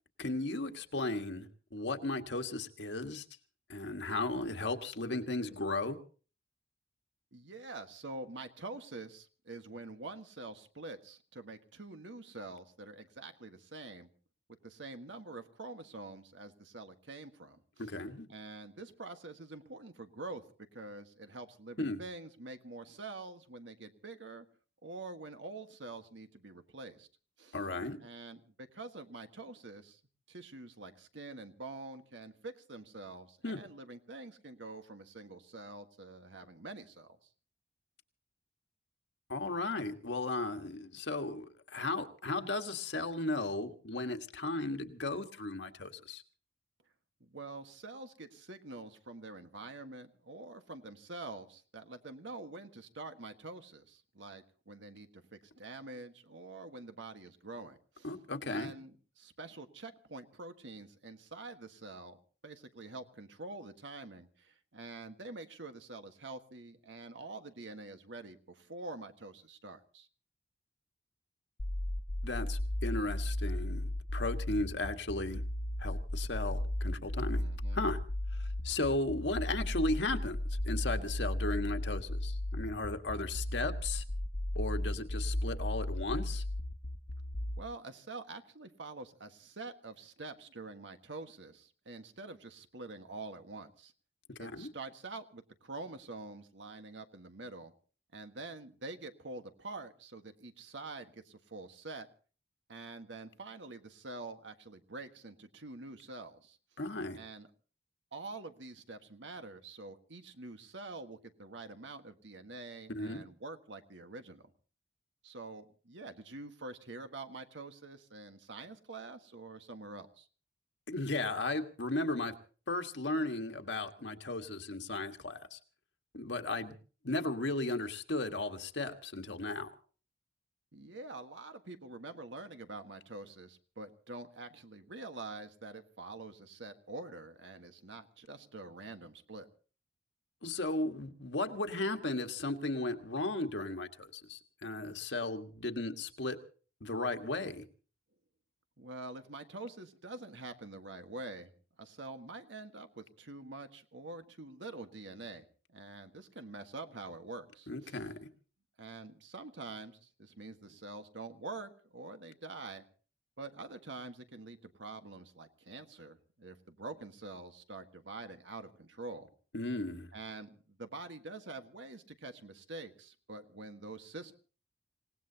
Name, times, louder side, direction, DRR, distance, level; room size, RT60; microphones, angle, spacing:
voice 1, 0.2-3.2 3.7-6.0 17.8-18.3 21.8-22.0 27.5-28.0 33.4-33.6 39.3-46.2 58.0-58.7 72.2-75.4 75.8-77.4 77.7-78.0 78.3-80.4 80.6-84.0 84.5-86.4 94.4-94.7 106.8-107.2 112.9-113.2 120.9-122.3 122.7-125.6 126.1-126.7 127.0-129.7 140.4-146.4 146.8-147.6 157.7-158.3 169.5-170.1, left 2 dB, 75° left, 6 dB, 1.6 m, -35 dB
voice 2, 7.3-14.1 14.6-17.9 18.3-20.4 20.7-24.5 24.8-27.1 27.4-27.6 28.0-30.0 30.3-37.3 47.2-58.1 58.5-70.1 77.4-77.8 87.6-93.9 94.4-97.7 98.1-102.1 102.7-106.6 107.1-107.5 108.1-114.5 115.2-120.3 130.7-139.5 148.8-151.5 151.8-158.0 158.8-162.8 163.4-169.3 170.1-174.3, right 3 dB, 90° right, 8 dB, 1.6 m, -46 dB
sound 1, 71.6-87.6, left 1 dB, 50° left, 1.0 m, -35 dB
27.0 x 18.0 x 2.9 m, 0.39 s
head